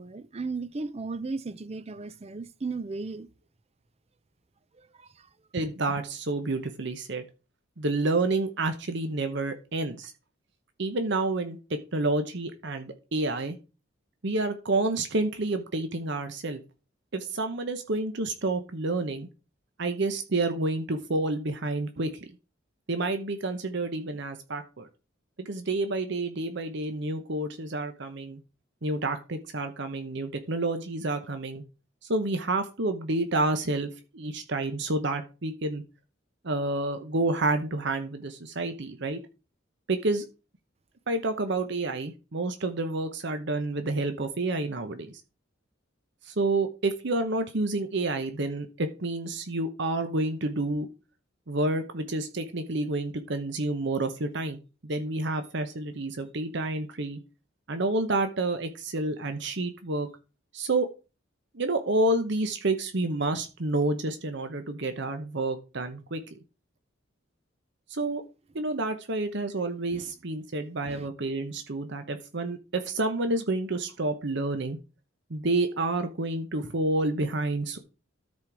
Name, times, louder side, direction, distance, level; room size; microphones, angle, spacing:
voice 1, 0.0-3.3 5.0-5.1 69.9-70.1 70.9-71.1, right 3 dB, 30° right, 0.5 m, -35 dB
voice 2, 5.5-7.2 7.8-10.1 10.8-13.6 14.2-16.6 17.1-19.3 19.8-22.2 22.9-24.9 25.4-28.4 28.8-31.6 32.1-35.8 36.4-39.2 39.9-40.3 41.1-45.2 46.3-50.9 51.5-57.2 57.7-60.1 60.5-60.9 61.5-66.2 67.9-68.2 68.5-74.8 75.3-77.8, right 2 dB, 60° right, 0.9 m, -29 dB
13.0 x 4.5 x 4.7 m
head